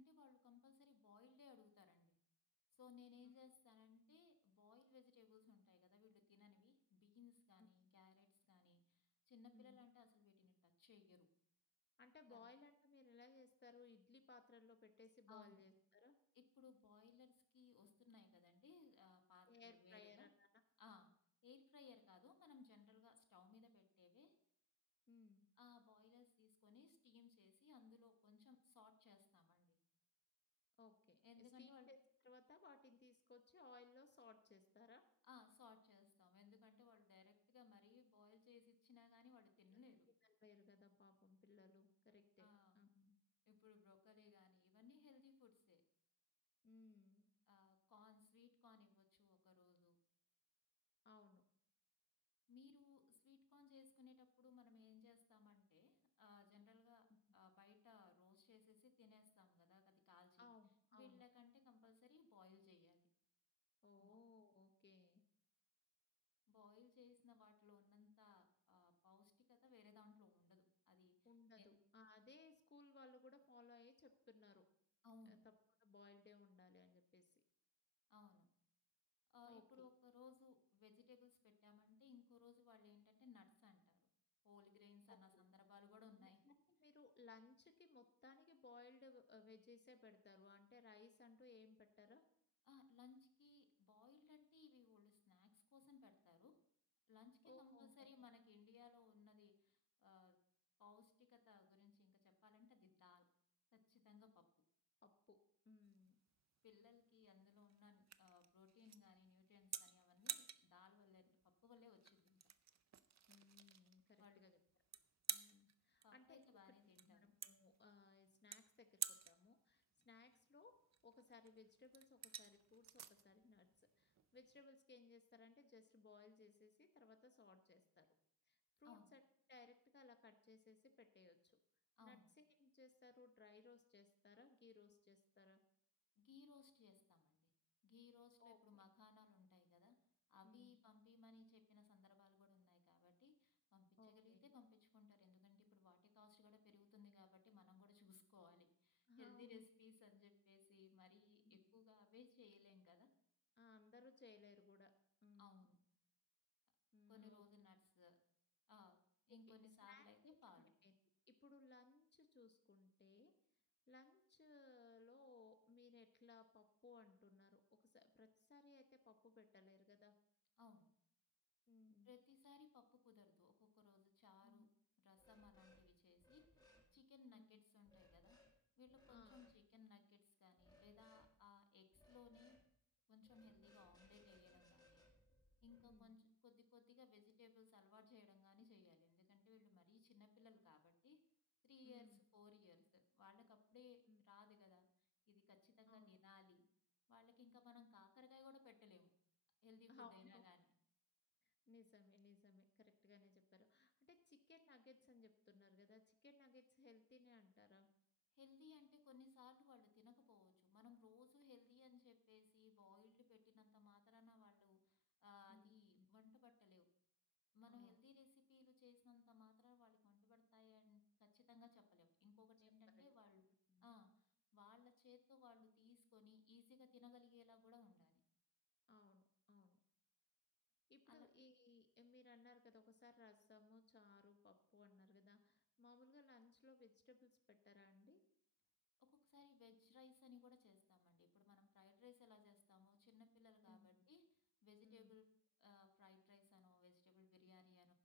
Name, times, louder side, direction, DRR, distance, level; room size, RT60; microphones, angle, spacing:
voice 1, 0.0-2.2 2.8-11.3 12.3-12.5 15.3-15.6 16.3-20.3 20.8-21.1 21.4-24.3 25.6-29.8 31.2-31.9 35.3-40.1 42.4-42.8 43.5-45.8 47.5-50.0 52.5-57.1 57.3-60.5 60.9-63.1 64.0-64.2 66.5-71.3 71.6-71.8 75.0-75.4 78.1-78.5 79.3-84.0 84.4-86.4 92.7-96.6 97.1-100.4 100.8-103.3 103.7-104.5 106.6-112.4 114.2-114.4 116.0-117.3 128.8-129.1 132.0-132.3 136.2-137.5 137.8-140.0 140.3-153.1 155.4-155.8 157.1-158.2 158.7-159.0 159.3-160.7 170.6-170.9 172.0-174.7 175.0-178.4 178.8-182.6 183.1-185.1 185.6-191.2 191.6-194.9 195.3-196.7 197.1-199.1 199.6-200.6 208.3-216.9 217.5-223.4 223.8-224.3 224.5-228.2 231.1-231.3 239.0-244.2 244.6-245.3 245.6-247.9, left 6 dB, 50° left, 7 dB, 1.3 m, -66 dB
voice 2, 12.0-16.2 19.5-20.5 25.1-25.5 30.8-32.0 32.2-35.0 39.7-39.9 40.2-42.5 42.7-43.2 46.6-47.3 51.0-51.4 60.4-61.2 63.8-65.2 71.2-74.6 75.2-75.4 75.8-77.4 79.5-79.9 85.1-85.4 86.2-92.2 97.4-98.2 105.0-105.4 105.6-106.2 113.3-114.6 115.3-116.4 117.1-120.7 121.0-128.1 128.5-129.2 129.5-131.6 132.0-135.6 138.4-138.6 140.4-140.8 144.0-144.4 149.1-149.6 151.4-151.6 153.6-154.9 155.2-155.7 156.9-157.4 159.8-160.0 160.8-160.9 161.3-163.3 163.9-167.6 167.9-170.1 171.7-172.1 174.4-174.7 177.3-177.5 179.1-179.4 185.8-186.1 191.8-192.2 194.1-194.2 195.9-196.1 199.9-200.4 201.7-207.9 215.5-215.7 216.0-216.1 217.7-217.9 223.0-223.1 223.7-223.9 228.9-229.8 230.9-238.2 243.7-243.9 244.8-245.1, left 4 dB, 25° left, 8 dB, 1.0 m, -66 dB
sound 1, 105.8-124.6, right 8 dB, 40° right, 0.5 m, -53 dB
sound 2, 175.2-175.9 176.2-176.9 177.9-178.5 178.9-179.6 180.6-181.3 181.9-182.6 183.2-185.9, left 1 dB, 10° left, 1.8 m, -71 dB
11.0 x 10.0 x 4.0 m, 0.65 s
wide cardioid pair, 145°, 43 cm